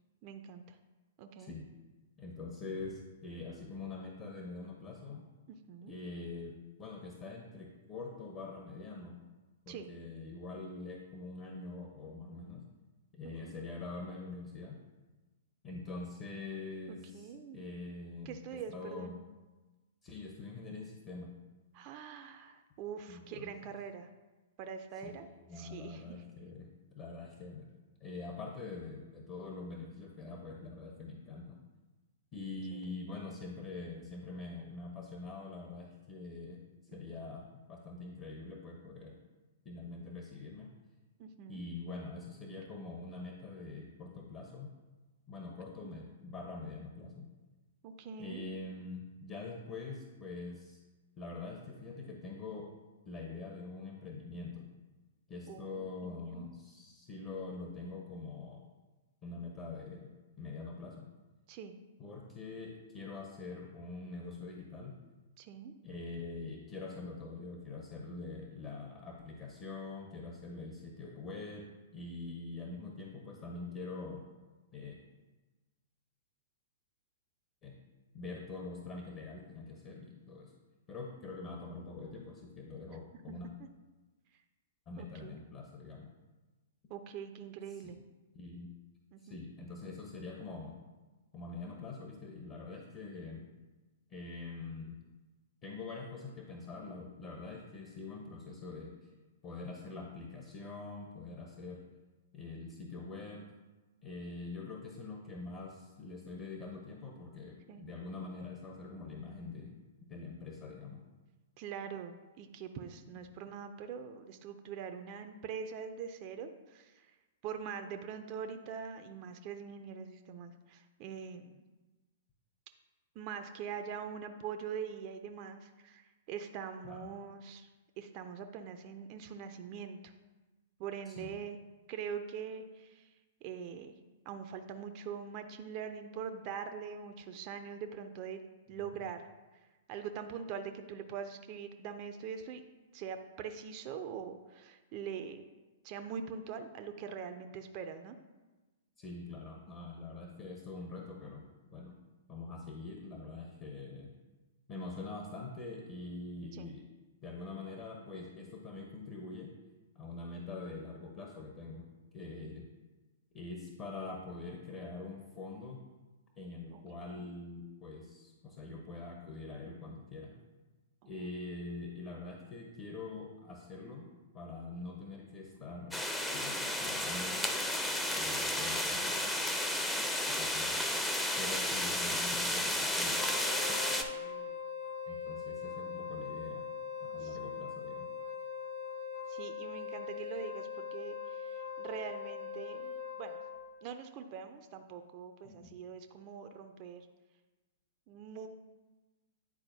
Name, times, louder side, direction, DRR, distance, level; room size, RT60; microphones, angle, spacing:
voice 1, 0.2-0.8 1.2-1.5 5.5-5.9 9.7-9.9 13.4-13.5 16.9-17.6 18.3-19.2 21.7-24.1 24.6-25.2 25.6-26.0 32.7-32.8 36.9-37.1 41.2-41.6 45.8-45.9 47.8-48.5 55.5-56.6 61.5-61.7 65.4-65.7 85.0-85.4 86.9-88.0 89.1-89.4 107.7-107.8 111.6-117.1 117.4-121.6 123.2-127.7 128.0-130.1 130.8-131.6 131.9-133.1 133.4-133.9 134.3-138.4 138.7-139.2 139.9-142.6 142.9-145.4 145.8-148.2 156.5-156.7 166.7-167.3 171.0-171.2 178.4-178.6 179.0-179.1 184.0-184.6 187.2-187.6 189.3-193.4 193.8-197.1 198.1-198.5, right 7 dB, 40° right, 7 dB, 0.4 m, -43 dB
voice 2, 2.2-5.3 5.9-9.2 9.7-12.7 13.1-14.8 15.6-19.2 20.0-21.3 23.1-23.5 25.0-27.7 28.0-31.6 32.3-36.6 36.9-39.1 39.6-40.7 41.5-44.7 45.3-47.3 48.2-50.8 51.2-52.7 53.0-54.7 55.3-58.6 59.2-60.1 60.4-61.1 62.0-65.0 65.8-71.7 71.9-74.2 74.7-74.9 77.6-77.8 78.1-80.5 80.9-83.5 84.9-86.1 87.8-87.9 88.3-88.7 89.2-90.8 91.3-93.5 94.1-95.0 95.6-99.1 99.4-101.8 102.3-103.4 104.0-111.0 126.8-127.1 131.1-131.3 138.7-138.9 149.0-152.0 152.3-154.2 154.7-156.8 157.2-159.5 159.9-161.9 162.1-162.7 163.3-165.8 166.4-170.3 171.0-174.1 174.3-175.9 176.3-177.4 178.1-179.2 180.3-181.1 181.4-183.2 185.1-186.7 187.0-188.1 195.4-195.7, left 3 dB, 35° left, 0 dB, 1.0 m, -44 dB
sound 1, 175.9-184.0, left 1 dB, 10° left, 0.6 m, -32 dB
Wind instrument woodwind instrument, 183.1-193.7, left 6 dB, 55° left, 1.6 m, -41 dB
9.7 x 4.1 x 2.7 m, 1.2 s
hypercardioid pair, 115°, 0 cm